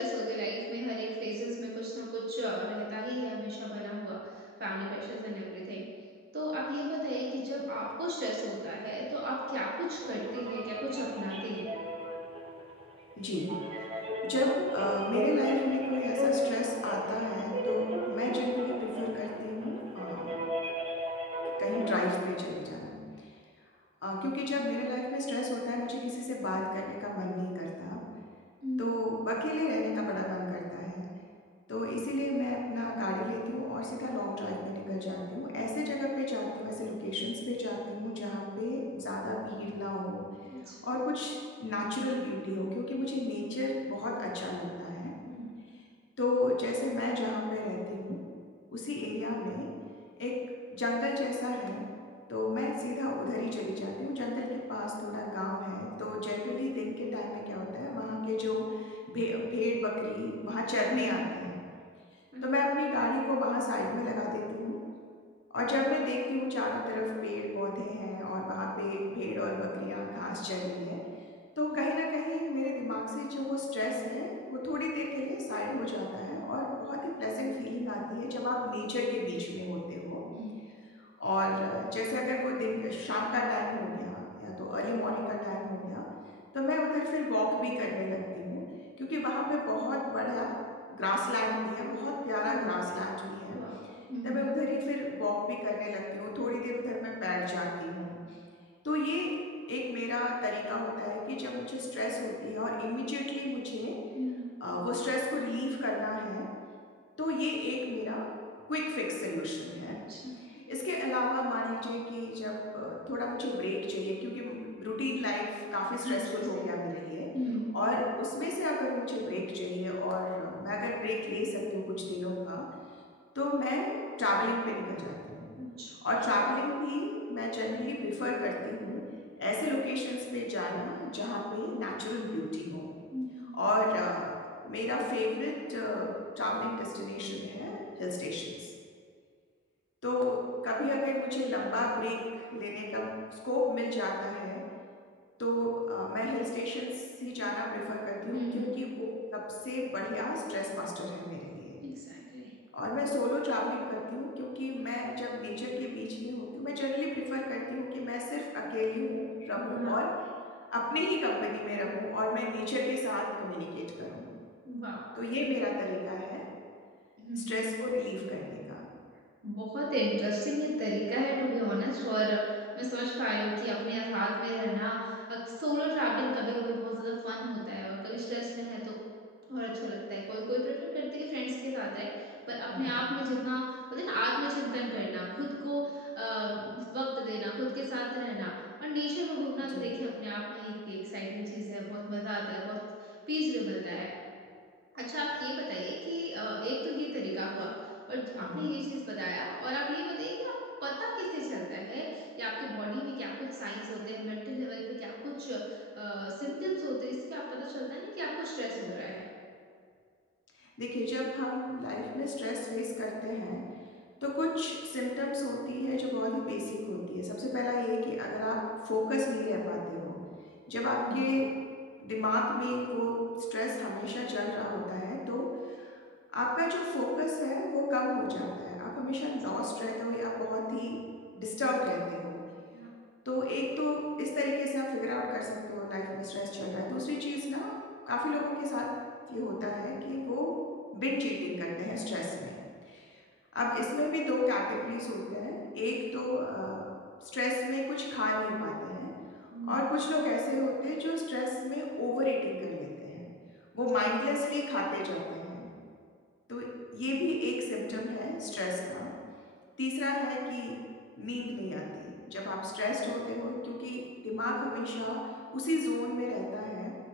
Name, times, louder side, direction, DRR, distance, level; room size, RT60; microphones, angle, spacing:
voice 1, 0.0-5.8 6.3-11.7 28.6-28.9 40.5-40.9 45.2-45.5 60.8-61.2 62.3-62.4 76.3-76.7 80.2-80.5 92.4-92.8 93.5-94.4 104.1-104.5 109.9-110.4 116.0-116.4 117.3-117.7 125.6-125.9 133.1-133.5 148.3-148.8 151.8-152.5 159.6-160.0 164.6-165.1 167.2-167.6 169.4-178.9 179.5-188.5 188.8-194.1 194.9-197.7 198.1-200.5 200.8-209.3 221.0-221.3 229.5-229.6 232.7-232.9 249.5-249.8 262.7-263.1, equal, 50° right, -5 dB, 1.3 m, -35 dB
sound 1, 10.0-22.1, equal, 30° right, 0.5 m, -35 dB
voice 2, 13.2-13.5 13.9-20.4 21.6-23.0 24.0-28.0 28.8-31.1 31.7-40.2 40.8-45.1 46.2-48.2 48.7-49.7 50.2-50.4 50.7-51.8 52.3-61.5 62.4-64.8 65.5-71.0 71.6-80.2 81.2-86.1 86.5-88.6 89.0-90.5 90.9-93.6 94.2-98.2 98.8-99.4 99.7-104.0 104.6-106.5 107.2-108.4 108.7-110.0 110.4-117.3 117.7-122.7 123.3-125.5 126.0-129.0 129.4-132.9 133.6-134.3 134.6-138.7 140.0-144.6 145.4-151.7 152.7-160.1 160.7-164.3 165.2-166.5 167.4-168.9 182.7-183.0 189.7-189.9 198.3-198.7 210.6-213.6 214.2-220.2 220.7-221.5 222.0-223.2 223.5-225.9 226.3-231.0 231.3-232.4 233.3-237.8 238.1-238.9 239.3-240.6 240.9-242.6 242.9-243.1 243.5-246.8 247.2-249.1 249.7-253.2 253.7-255.7 256.5-259.1 259.8-260.8 261.2-266.9, left 1 dB, 75° left, -1 dB, 1.0 m, -33 dB
10.0 x 3.8 x 3.1 m, 2.1 s
head